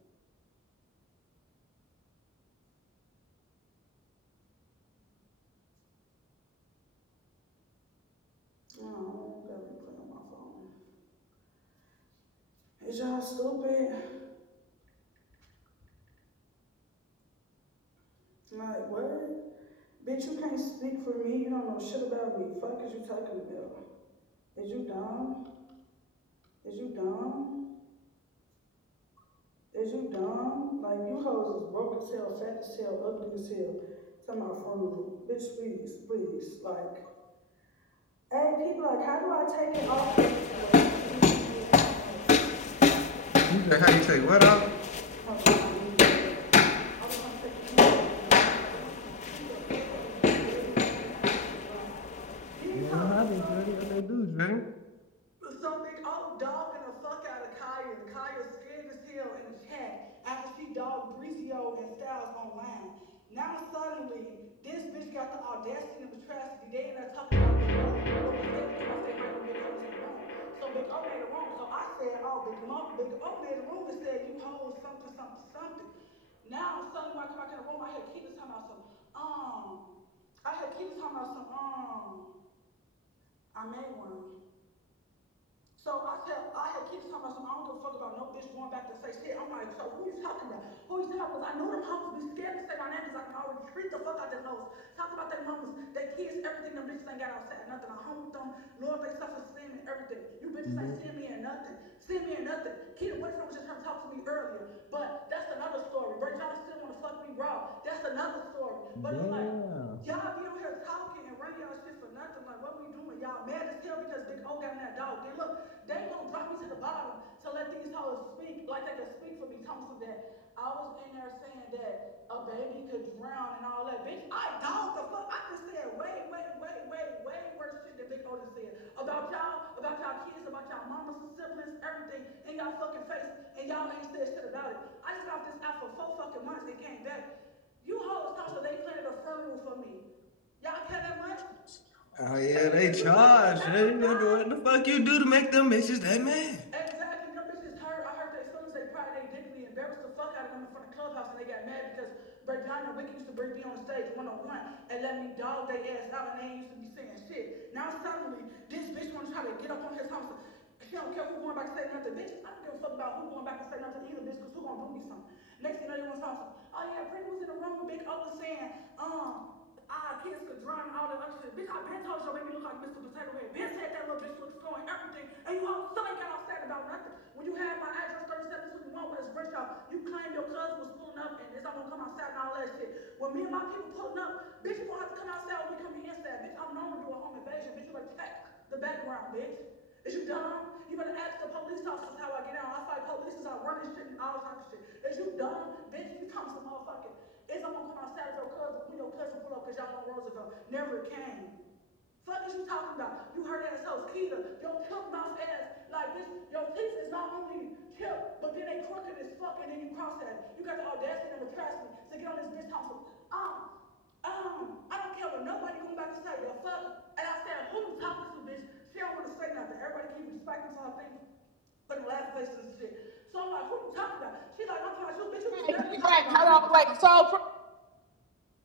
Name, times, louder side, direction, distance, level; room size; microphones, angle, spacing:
voice 1, 8.7-10.8 12.8-14.3 18.5-19.4 20.0-23.8 24.6-25.4 26.6-27.6 29.7-37.1 38.3-42.3 45.2-46.6 46.9-51.9 52.5-53.6 55.4-59.9 60.2-62.9 63.3-75.9 76.4-78.8 79.1-79.9 80.4-82.3 83.5-84.3 85.8-109.5 110.0-120.2 120.6-122.0 122.3-133.3 133.5-137.2 137.8-140.0 140.6-141.4 142.5-144.4 146.7-169.4 169.9-177.0 177.3-189.5 190.0-197.1 197.5-201.5 202.3-213.0 213.3-213.6 214.2-216.9 217.2-221.2 221.9-226.5, right 1 dB, 75° right, 5.0 m, -38 dB
sound 1, 39.7-54.0, left 4 dB, 35° left, 0.5 m, -26 dB
voice 2, 43.5-44.7 52.7-54.6 100.7-100.9 109.0-110.0 142.1-146.6, left 4 dB, 85° left, 1.0 m, -25 dB
sound 2, 67.3-73.7 74.0-74.1 74.4-74.5, equal, 60° left, 4.3 m, -33 dB
voice 3, 226.0-227.4, right 3 dB, 20° right, 0.4 m, -20 dB
21.0 x 8.4 x 4.4 m
head